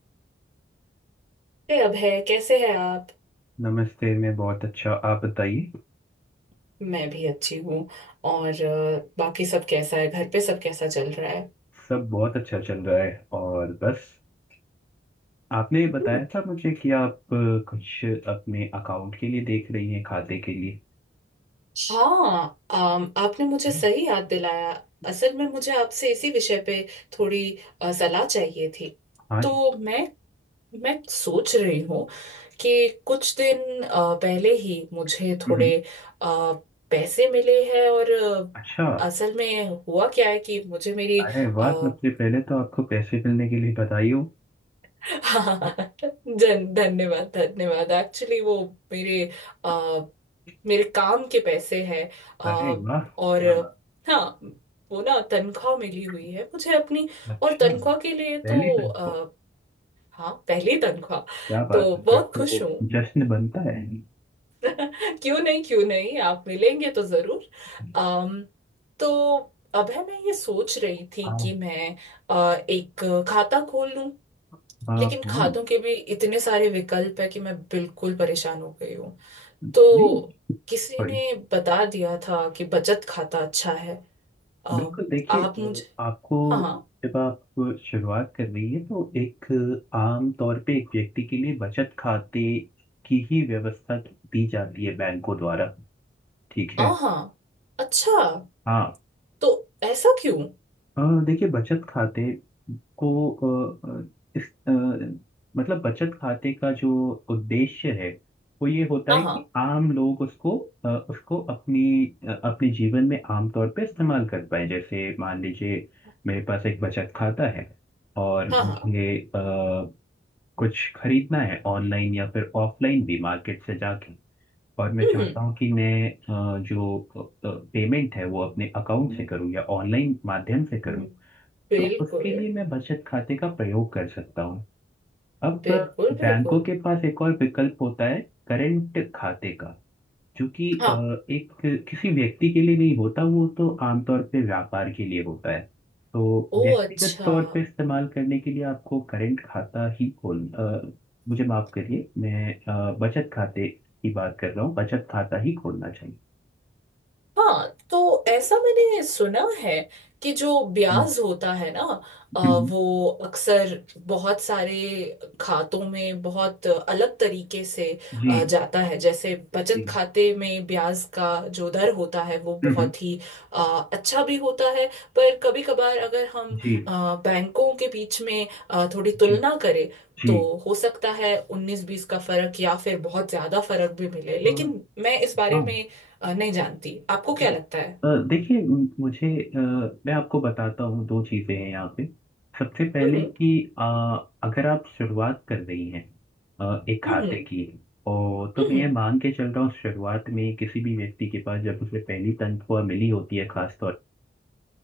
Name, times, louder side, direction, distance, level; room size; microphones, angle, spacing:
voice 1, 1.7-3.1 6.8-11.5 16.0-16.2 21.7-28.9 29.4-30.1 30.7-36.6 36.9-38.5 39.0-41.9 45.0-50.1 50.6-52.8 53.2-53.7 54.0-54.5 54.9-59.3 60.2-62.8 64.6-68.5 69.0-69.5 69.7-74.2 75.0-79.5 79.7-80.2 80.7-84.0 84.6-85.0 85.3-85.8 86.5-86.8 96.8-97.3 97.8-98.5 99.4-100.5 109.1-109.4 118.5-118.8 125.0-125.4 130.8-131.1 131.7-132.4 135.5-136.6 140.8-141.0 146.5-147.5 157.4-180.0 180.3-185.9 186.2-188.0 193.0-193.3 197.0-197.4 198.6-198.9, right 1 dB, 40° right, 1.5 m, -23 dB
voice 2, 3.6-5.7 11.8-14.1 15.5-20.8 23.7-23.8 29.3-29.5 35.5-35.7 38.6-39.0 41.2-44.3 52.4-53.1 53.4-53.7 57.6-57.8 58.4-59.1 61.5-61.8 62.5-64.0 67.8-68.0 71.2-71.5 74.9-75.6 79.6-80.2 81.0-81.2 84.7-86.7 87.0-92.7 93.0-94.0 94.3-95.7 96.5-96.9 98.7-98.9 101.0-102.4 102.7-104.1 104.3-105.2 105.5-108.2 108.6-109.3 109.5-115.9 116.2-117.7 118.2-119.9 120.6-124.2 124.8-131.1 131.8-131.9 132.2-134.6 135.4-135.9 136.2-139.8 140.4-145.6 146.1-151.0 151.3-153.7 154.0-156.2 160.9-161.1 162.4-162.7 168.1-168.5 169.7-169.8 172.6-172.9 176.5-176.9 179.2-179.4 180.2-180.4 184.4-184.7 185.5-185.7 188.0-192.1 192.5-196.1 196.6-197.7 198.1-203.9, equal, 10° left, 0.7 m, -25 dB
6.1 x 2.3 x 3.0 m
head